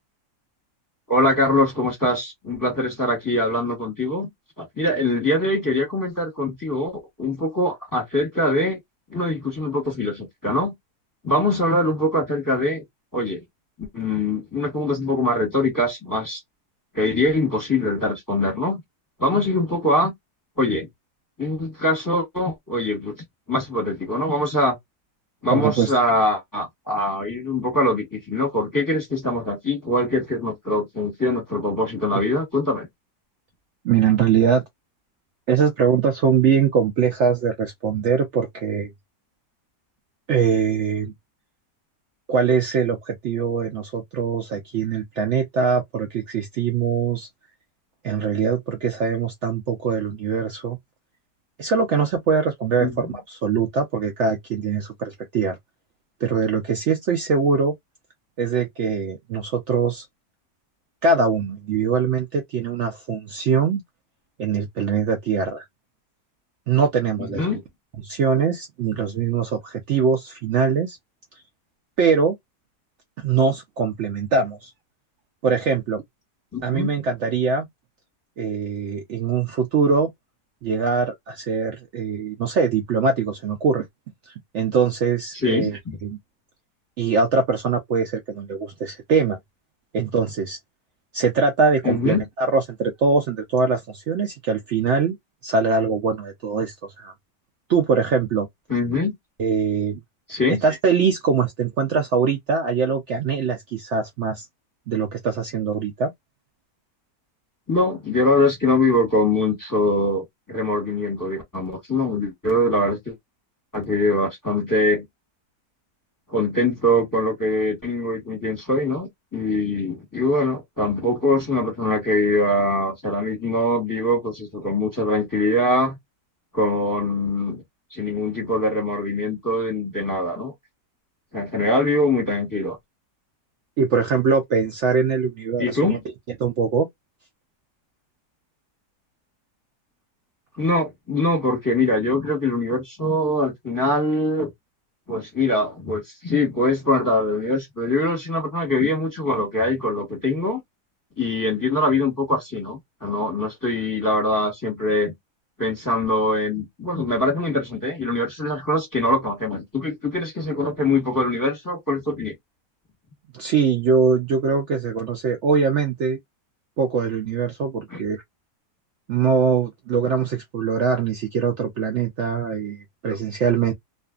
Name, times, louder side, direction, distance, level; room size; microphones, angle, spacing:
voice 1, 1.1-4.3 4.6-8.8 9.1-10.7 11.2-12.8 13.1-13.4 13.8-16.4 16.9-18.8 19.2-20.1 20.6-20.9 21.4-23.2 23.5-24.7 25.4-32.9 52.8-53.2 67.2-67.6 76.5-77.0 85.4-86.0 91.8-92.3 98.7-99.1 100.3-100.6 107.7-113.1 113.7-115.0 116.3-126.0 126.5-127.6 127.9-130.5 131.3-132.8 135.6-136.0 140.6-144.5 145.1-150.6 151.2-155.1 155.6-162.3 167.9-168.0, left 1 dB, 15° left, 1.0 m, -23 dB
voice 2, 25.5-25.9 33.8-34.6 35.5-38.9 40.3-41.1 42.3-47.3 48.0-50.8 51.6-55.6 56.2-57.7 58.4-60.0 61.0-63.8 64.4-65.7 66.7-67.6 68.0-71.0 72.0-72.3 73.2-74.7 75.4-76.0 76.6-77.7 78.4-80.1 80.6-83.8 84.3-86.2 87.0-89.4 89.9-90.6 91.1-95.2 95.4-97.1 97.7-98.5 99.4-100.0 100.5-104.5 104.9-106.1 133.8-136.0 136.4-136.9 163.3-166.2 166.8-168.2 169.1-173.7, right 5 dB, 80° right, 0.6 m, -22 dB
2.5 x 2.5 x 2.2 m
omnidirectional pair, 1.8 m